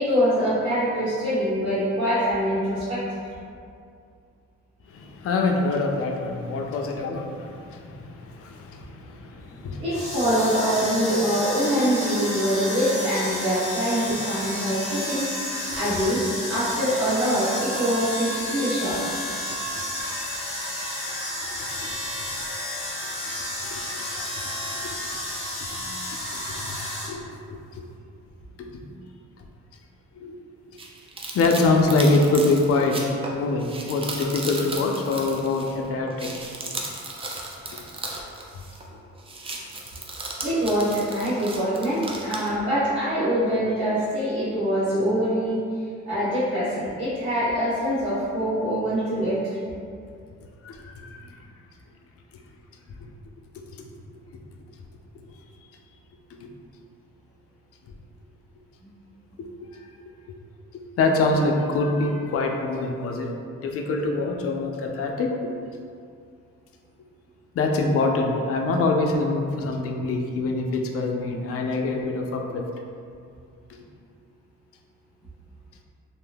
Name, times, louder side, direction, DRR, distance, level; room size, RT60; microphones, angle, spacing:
voice 1, 0.0-3.2 9.5-19.2 40.4-45.6 46.1-49.6, equal, 60° right, -14 dB, 1.2 m, -24 dB
voice 2, 4.9-9.8 10.5-10.6 15.7-15.8 21.7-21.9 23.7-24.0 24.8-25.0 25.7-26.0 26.6-26.8 27.1-27.8 28.6-28.7 30.2-30.4 31.3-36.3 36.7-36.8 50.6-51.4 54.3-54.4 56.4-56.5 59.4-59.5 60.1-60.2 60.7-63.3 63.6-65.5 67.5-72.7, left 3 dB, 50° left, 2 dB, 0.4 m, -25 dB
sound 1, 9.9-27.1, left 1 dB, 20° left, 1.0 m, -31 dB
sound 2, 30.8-35.8 36.1-38.9 39.2-42.5, right 2 dB, 20° right, 0.3 m, -36 dB
2.6 x 2.2 x 3.3 m, 2.3 s
cardioid pair, 90°, 30 cm